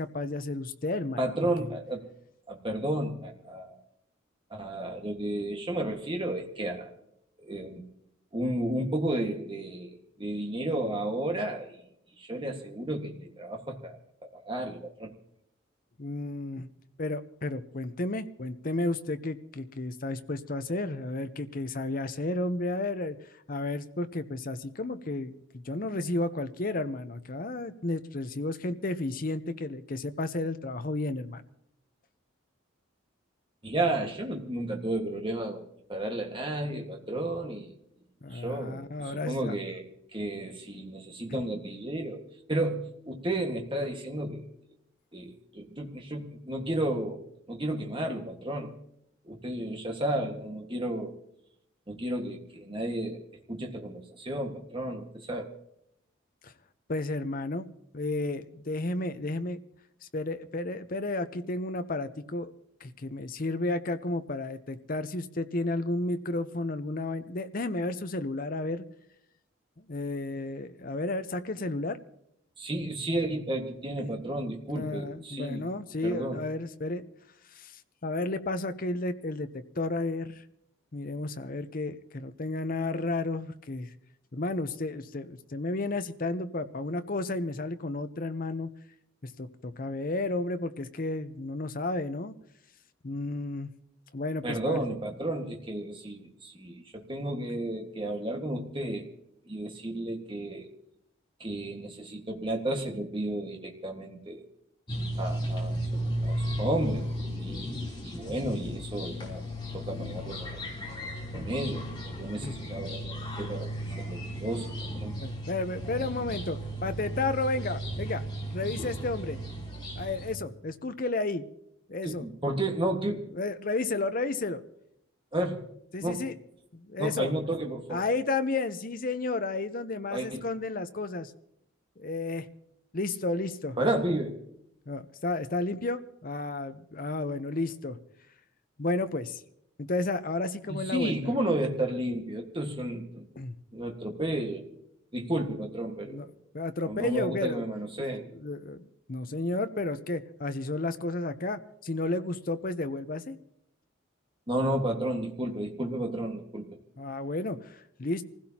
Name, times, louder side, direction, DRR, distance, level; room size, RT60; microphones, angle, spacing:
voice 1, 0.0-1.2 16.0-16.7 17.0-23.2 23.5-31.4 38.2-39.5 41.3-41.4 56.4-56.5 56.9-57.7 57.9-59.6 60.1-62.5 62.8-68.8 69.8-72.0 74.0-74.1 74.7-77.0 77.5-77.7 78.0-80.4 80.9-83.9 84.3-88.7 89.2-92.3 93.0-93.7 94.1-94.8 107.7-107.9 112.4-112.6 115.2-118.2 118.5-119.4 120.0-121.4 121.9-122.3 123.3-124.6 125.9-126.3 126.8-127.3 127.9-131.3 132.0-132.5 132.9-133.8 134.9-138.0 138.8-139.4 139.8-141.1 143.4-143.5 146.1-146.2 146.5-147.6 148.2-153.4 157.0-158.2, left 2 dB, 45° left, 10 dB, 0.7 m, -32 dB
voice 2, 1.2-2.0 2.5-3.8 4.5-6.9 7.4-7.8 8.3-11.8 12.2-14.0 14.3-15.1 33.6-35.6 35.9-37.7 38.3-39.8 40.1-42.2 42.5-44.4 45.1-47.2 47.5-48.7 49.2-51.1 51.9-53.2 53.5-55.5 72.6-75.7 76.0-76.4 94.4-99.1 99.5-100.7 101.4-104.5 105.2-107.0 107.4-107.7 108.0-109.4 109.7-110.6 111.3-113.7 114.1-114.7 114.9-115.1 122.0-123.2 125.3-125.6 126.0-126.3 127.0-128.1 130.1-130.4 133.8-134.3 140.7-143.3 143.7-144.6 145.1-146.3 146.8-148.2 154.5-156.7, right 1 dB, 25° right, 2 dB, 1.6 m, -32 dB
sound 1, 104.9-120.3, equal, 25° left, 3.2 m, -35 dB
26.0 x 16.0 x 2.9 m, 0.74 s
head